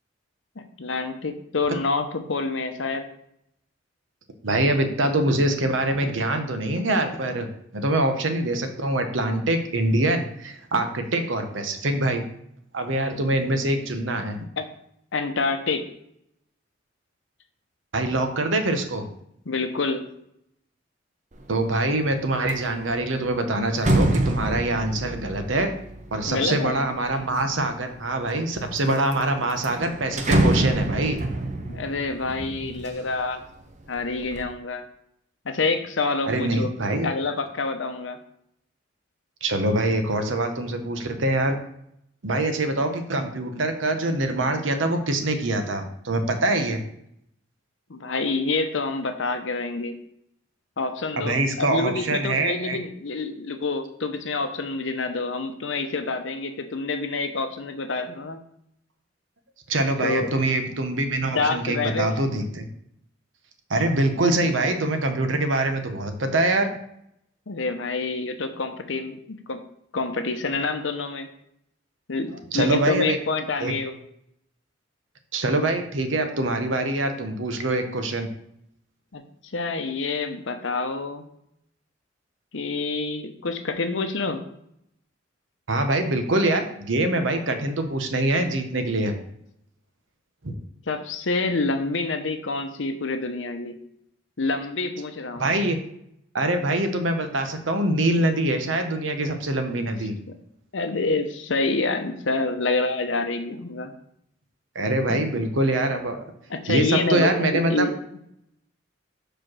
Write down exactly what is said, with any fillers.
Atlantic तो north pole में है शायद। भाई अब इतना तो मुझे इसके बारे में ज्ञान तो नहीं है यार, पर मैं तुम्हें ऑप्शन ही दे सकता हूँ, अटलांटिक, इंडियन, आर्कटिक और पैसिफिक भाई। अब यार तुम्हें इनमें से एक चुनना है। एंटार्क्टिक। भाई लॉक कर दे फिर इसको। बिल्कुल। तो भाई मैं तुम्हारी जानकारी के लिए तुम्हें बताना चाहता हूँ कि तुम्हारा ये आंसर गलत है। और सबसे गलत। बड़ा हमारा महासागर, हाँ भाई, सबसे बड़ा हमारा महासागर पैसिफिक ओशियन है भाई। अरे भाई लग रहा हार ही जाऊंगा। अच्छा एक सवाल और अरे पूछो। नहीं भाई। अगला पक्का बताऊंगा। चलो भाई एक और सवाल तुमसे पूछ लेते हैं यार। भाई अच्छा ये बताओ कि कंप्यूटर का जो निर्माण किया था वो किसने किया था, तुम्हें पता है ये? भाई ये तो हम बता के रहेंगे। ऑप्शन अब दो। भाई इसका अब लेकिन इसमें ऑप्शन तो है। नहीं, लेकिन रुको, तुम इसमें ऑप्शन मुझे ना दो, हम तुम्हें ऐसे बता देंगे कि तुमने बिना एक ऑप्शन से बता दो ना। चलो तो भाई अब तुम ये तुम भी बिना ऑप्शन चार्ल्स के एक बता बेबेज। दो, देखते हैं। अरे बिल्कुल सही भाई, तुम्हें कंप्यूटर के बारे में तो बहुत पता है यार। अरे भाई ये तो कॉम्पिटि कंपटीशन है ना हम दोनों में। चलो लेकिन भाई तुम अब एक एक, पॉइंट आगे हो। एक चलो भाई ठीक है, अब तुम्हारी बारी यार, तुम पूछ लो एक क्वेश्चन। अच्छा ये बताओ कि कुछ कठिन पूछ लो। हाँ भाई बिल्कुल यार, गेम है भाई, कठिन तो पूछना ही है जीतने के लिए। सबसे लंबी नदी कौन सी है पूरे दुनिया की? लंबी पूछ रहा हूँ। भाई अरे भाई ये तो मैं बता सकता हूँ, नील नदी है शायद दुनिया की सबसे लंबी नदी। अरे सही आंसर, लग रहा है जा रही होगा। अरे भाई बिल्कुल यार, अब अच्छा ये ये सब तो यार मैंने मतलब।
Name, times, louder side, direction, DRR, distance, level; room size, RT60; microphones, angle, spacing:
voice 1, 0.6-3.1 4.6-4.8 13.1-13.2 14.6-14.7 15.1-15.9 19.5-20.1 26.3-26.8 31.7-33.4 33.9-34.8 35.4-36.7 37.0-38.2 47.9-50.0 50.8-58.5 60.0-60.3 61.3-62.1 67.5-69.6 69.9-71.3 72.1-73.9 79.1-81.3 82.5-84.4 90.9-93.8 94.4-95.5 100.7-103.9 105.1-105.2 106.5-107.9, left 3 dB, 80° left, 7 dB, 0.8 m, -27 dB
voice 2, 4.4-7.5 7.7-12.2 12.7-14.4 17.9-19.0 21.5-25.7 26.1-31.2 36.3-37.1 39.4-41.6 42.2-46.8 51.2-52.8 59.7-62.7 63.7-66.7 72.5-73.2 73.6-73.7 75.3-78.3 85.7-89.1 90.4-90.5 95.4-95.8 96.3-100.2 104.7-106.2 106.7-107.9, right 2 dB, 90° right, 6 dB, 0.9 m, -24 dB
sound 1, 21.4-21.8 22.1-27.5 28.1-28.8 29.1-29.2 29.5-33.4 33.8-34.4, right 1 dB, 40° right, 0.8 m, -26 dB
5.0 x 4.5 x 6.1 m, 0.74 s
head